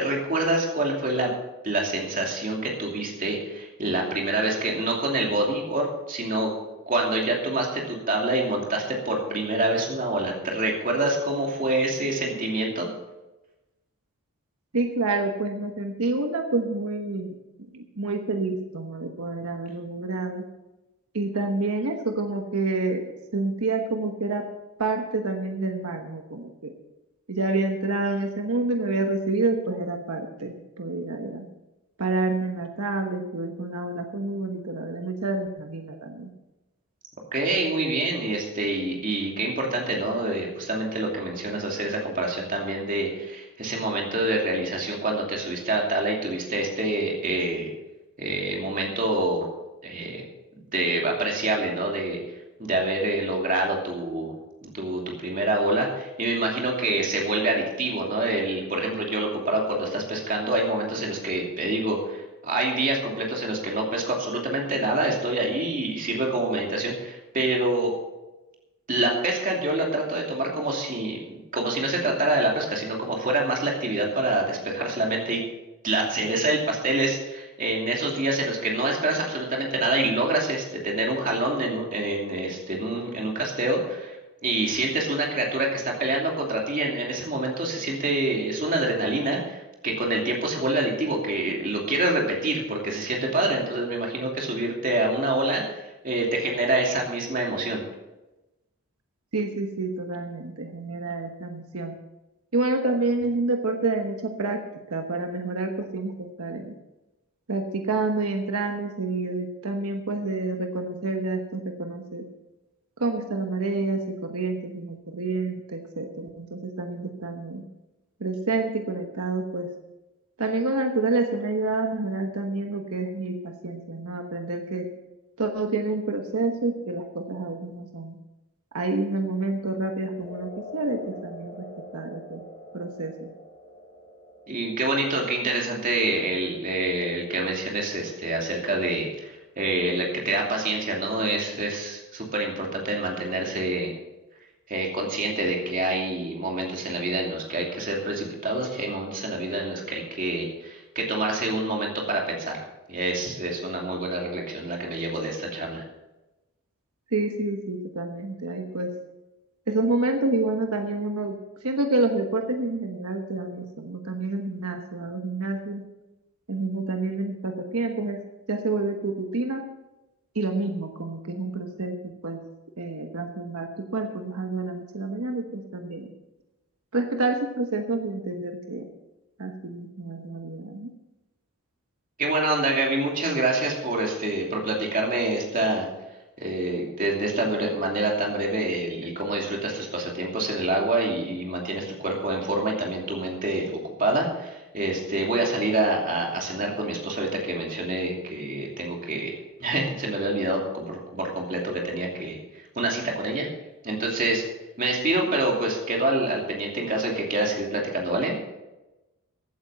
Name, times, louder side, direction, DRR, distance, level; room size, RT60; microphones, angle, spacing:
voice 1, 0.0-1.3 1.6-6.5 6.9-12.9 37.3-47.7 48.2-49.5 49.8-50.2 50.7-52.2 52.6-54.3 54.6-67.9 68.9-75.4 75.8-84.2 84.4-97.8 134.5-143.9 144.7-152.6 152.9-155.8 182.2-185.9 186.4-203.5 203.8-204.4 204.8-208.3, right 2 dB, 40° right, 0 dB, 2.8 m, -26 dB
voice 2, 14.7-20.4 21.1-23.0 23.3-24.5 24.8-26.7 27.3-31.5 32.0-36.3 99.3-101.9 102.5-106.7 107.5-112.2 113.0-117.6 118.2-119.7 120.4-124.9 125.4-128.2 128.7-131.7 131.9-132.4 132.7-133.3 157.1-158.9 159.7-165.8 166.5-168.2 168.5-169.6 170.3-172.4 172.8-176.1 176.9-178.9 179.4-180.9, right 2 dB, 85° right, 4 dB, 1.2 m, -28 dB
sound 1, 130.2-138.5, left 1 dB, 35° left, 5.8 m, -45 dB
15.5 x 8.8 x 5.7 m, 1.0 s
head